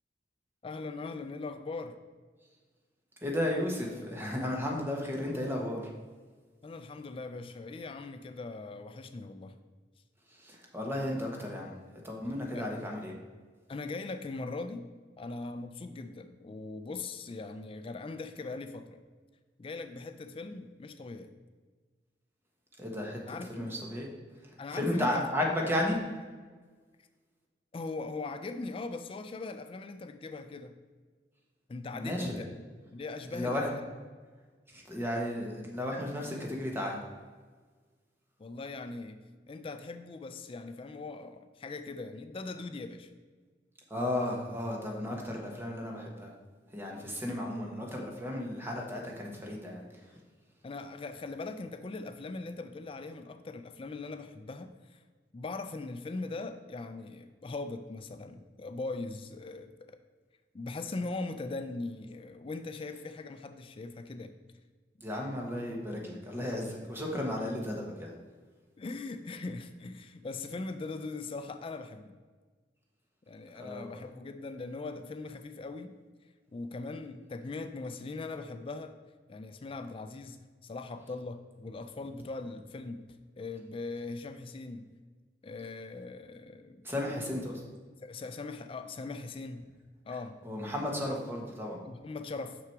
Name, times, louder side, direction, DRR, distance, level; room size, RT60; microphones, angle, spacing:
voice 1, 0.6-2.0 6.6-9.5 12.5-12.7 13.7-14.9 15.2-19.0 19.6-21.3 23.3-23.6 24.6-25.2 27.7-30.8 31.7-32.5 32.9-33.8 38.4-43.1 50.6-55.0 55.3-60.0 60.5-64.4 68.8-72.2 73.3-75.9 76.5-78.9 79.3-83.1 83.4-84.9 85.4-86.8 88.0-89.7 90.1-90.4 91.8-92.6, left 3 dB, 30° left, 9 dB, 0.3 m, -40 dB
voice 2, 3.2-5.9 10.3-11.7 12.0-13.2 22.8-24.1 24.4-26.0 31.9-32.5 33.3-33.7 34.7-37.0 43.9-46.3 46.7-50.1 65.0-68.1 73.5-73.9 86.8-87.5 90.4-91.8, left 1 dB, 15° right, 0 dB, 1.2 m, -34 dB
6.1 x 6.0 x 4.6 m, 1.4 s
head